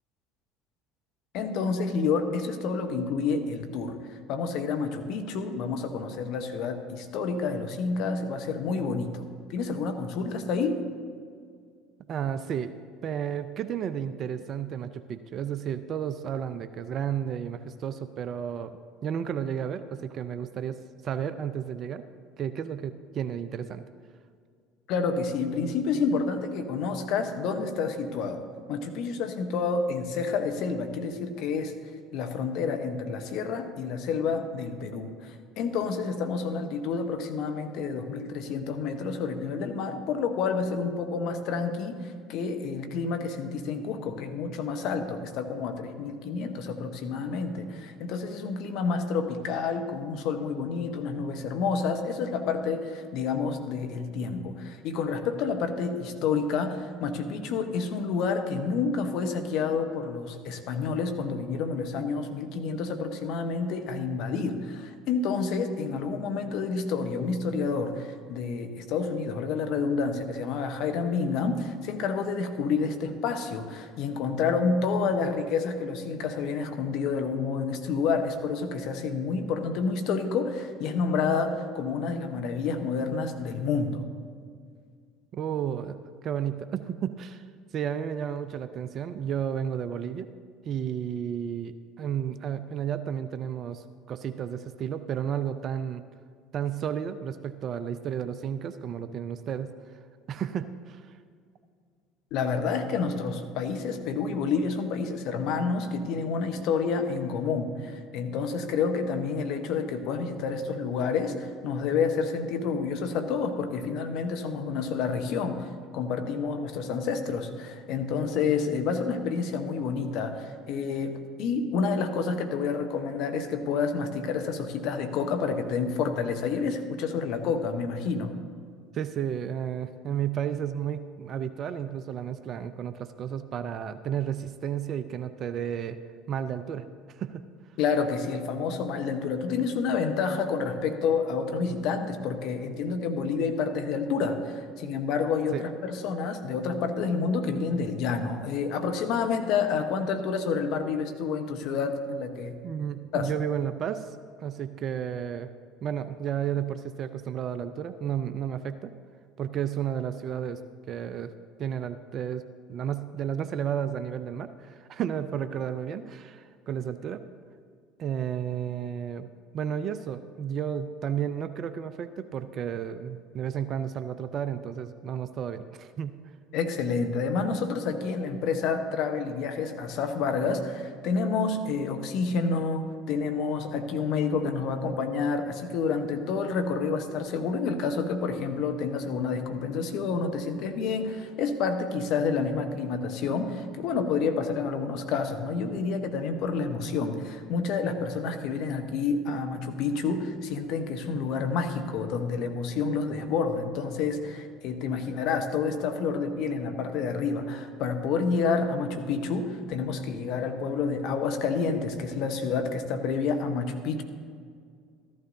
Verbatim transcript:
Entonces, Lior, eso es todo lo que incluye el tour. Vamos a ir a Machu Picchu, vamos a conocer la ciudad histórica de los incas, va a ser muy bonito. ¿Tienes alguna consulta hasta ahí? Ah, sí. Eh, ¿qué tiene de interesante Machu Picchu? Es decir, todos hablan de que es grande y majestuoso, pero yo nunca lo llegué a ver, así que me gustaría saber antes de llegar qué, qué es lo que tiene de interesante. Claro que sí. En principio es importante que conozcas dónde está situado. Machu Picchu está situado en ceja de selva, quiere decir que es la frontera entre la sierra y la selva del Perú. Entonces estamos a una altitud aproximadamente de dos mil trescientos metros sobre el nivel del mar, por lo cual va a ser un poco más tranqui que el clima que sentiste en Cusco, que es mucho más alto, que está como a tres mil quinientos aproximadamente. Entonces es un clima más tropical, con un sol muy bonito, unas nubes hermosas. Eso es la parte, digamos, del tiempo. Y con respecto a la parte histórica, Machu Picchu es un lugar que nunca fue saqueado por los españoles cuando vinieron en los años mil quinientos aproximadamente a invadir. Entonces, en algún momento de la historia, un historiador de Estados Unidos, valga la redundancia, que se llamaba Hiram Bingham, se encargó de descubrir este espacio y encontraron todas las riquezas que los incas habían escondido de algún modo en este lugar. Es por eso que se hace muy importante, muy histórico y es nombrada como una de las maravillas modernas del mundo. Uh, qué bonito. Sí, a mí me llama mucho la atención. Yo vengo de Bolivia y en, a- en allá también tenemos cositas de ese estilo, pero no algo tan, tan sólido respecto a la historia de los incas como lo tienen ustedes. La verdad es que nuestros países, Perú y Bolivia, son países hermanos que tienen una historia en común. Entonces creo que también el hecho de que puedas visitar estos lugares nos debe hacer sentir orgullosos a todos, porque finalmente somos de una sola región, compartimos nuestros ancestros. Entonces eh, va a ser una experiencia muy bonita. Eh, y una de las cosas que te voy a recomendar es que puedas masticar estas hojitas de coca para que te den fortaleza. Ya habías escuchado sobre la coca, me imagino. Sí, sí, eh, en mi país es muy habitual, incluso la mezclan con otras cosas para tener resistencia y que no te dé mal de altura. Claro que sí, el famoso mal de altura. Tú tienes una ventaja con respecto a otros visitantes, porque entiendo que en Bolivia hay partes de altura. Sin embargo, hay otras Sí. personas de otras partes del mundo que vienen del llano. Eh, aproximadamente, ¿a cuánta altura sobre el mar vives tú en tu ciudad en la que Mm, Yo estás? vivo en La Paz, así que, bueno, ya, ya de por sí estoy acostumbrado a la altura, no, no me afecta, porque es una de las ciudades que tiene la, es la más, de las más elevadas a nivel del mar, no me puedo recordar muy bien cuál es la altura. Eh, bueno, y eso, yo también no creo que me afecte porque de vez en cuando salgo a trotar, entonces vamos todo bien. Excelente. Además, nosotros aquí en la empresa Travel y Viajes Asaf Vargas tenemos eh, oxígeno, tenemos aquí un médico que nos va a acompañar, así que durante todo el recorrido vas a estar seguro en el caso que, por ejemplo, tengas alguna descompensación o no te sientes bien. Es parte quizás de la misma aclimatación, que bueno, podría pasar en algunos casos, ¿no? Yo diría que también por la emoción. Muchas de las personas que vienen aquí a Machu Picchu sienten que es un lugar mágico, donde la emoción los desborda. Entonces, eh, te imaginarás toda esta flor de piel en la parte de arriba. Para poder llegar a Machu Picchu, tenemos que llegar al pueblo de Aguas Calientes, que es la ciudad que está previa a Machu Picchu.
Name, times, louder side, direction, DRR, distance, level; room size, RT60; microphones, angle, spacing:
voice 1, 1.3-10.8 24.9-28.4 28.7-31.7 32.1-84.0 102.3-115.7 115.9-128.3 137.8-152.5 153.1-153.3 176.5-214.0, left 5 dB, 60° left, 7 dB, 0.9 m, -29 dB
voice 2, 12.1-12.7 13.0-18.7 19.0-22.0 22.4-23.8 85.3-87.4 87.7-90.3 90.6-96.0 96.5-99.7 100.3-101.1 128.9-136.0 136.3-137.4 145.5-145.6 152.6-154.1 154.4-155.5 155.8-158.9 159.4-160.6 160.9-161.3 161.6-162.4 162.7-167.2 168.0-169.3 169.5-176.2, right 9 dB, 45° right, 11 dB, 0.5 m, -32 dB
13.5 x 11.5 x 2.7 m, 2.1 s
hypercardioid pair, 65°, 0 cm